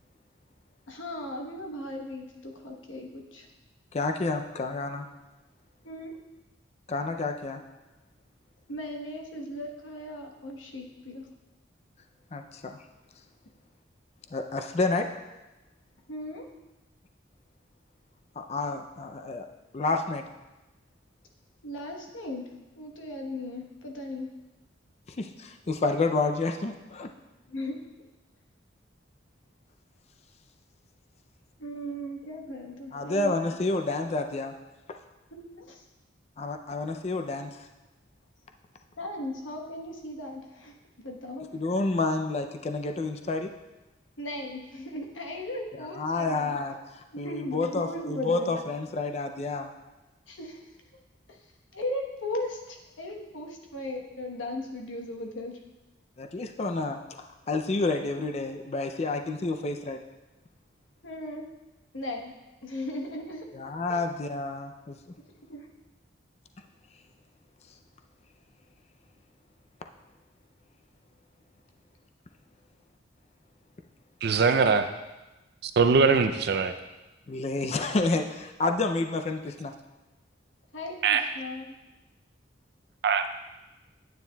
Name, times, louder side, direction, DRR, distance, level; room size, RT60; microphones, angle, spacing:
voice 1, 0.9-3.5 5.8-6.1 8.7-11.3 16.1-16.5 21.6-24.3 27.5-27.8 31.6-33.3 35.3-35.8 39.0-41.5 44.2-46.5 47.1-48.5 50.3-50.6 51.3-51.4 51.7-55.6 61.0-61.5 61.9-62.3 62.6-63.5 63.9-64.0 65.5-65.7 80.7-81.8, left 1 dB, 85° left, 1 dB, 1.1 m, -37 dB
voice 2, 3.9-5.0 6.9-7.6 12.3-12.8 14.3-15.1 18.4-19.4 19.7-20.2 25.2-27.1 32.9-34.5 36.4-37.5 41.5-43.5 45.8-46.8 47.2-49.7 56.2-57.0 57.5-60.0 63.5-65.0 77.3-79.7, left 3 dB, 35° left, 5 dB, 0.4 m, -29 dB
voice 3, 74.2-74.9 75.6-76.7 81.0-81.2 83.0-83.3, right 5 dB, 60° right, 9 dB, 0.5 m, -22 dB
9.5 x 9.2 x 2.3 m, 1.1 s
head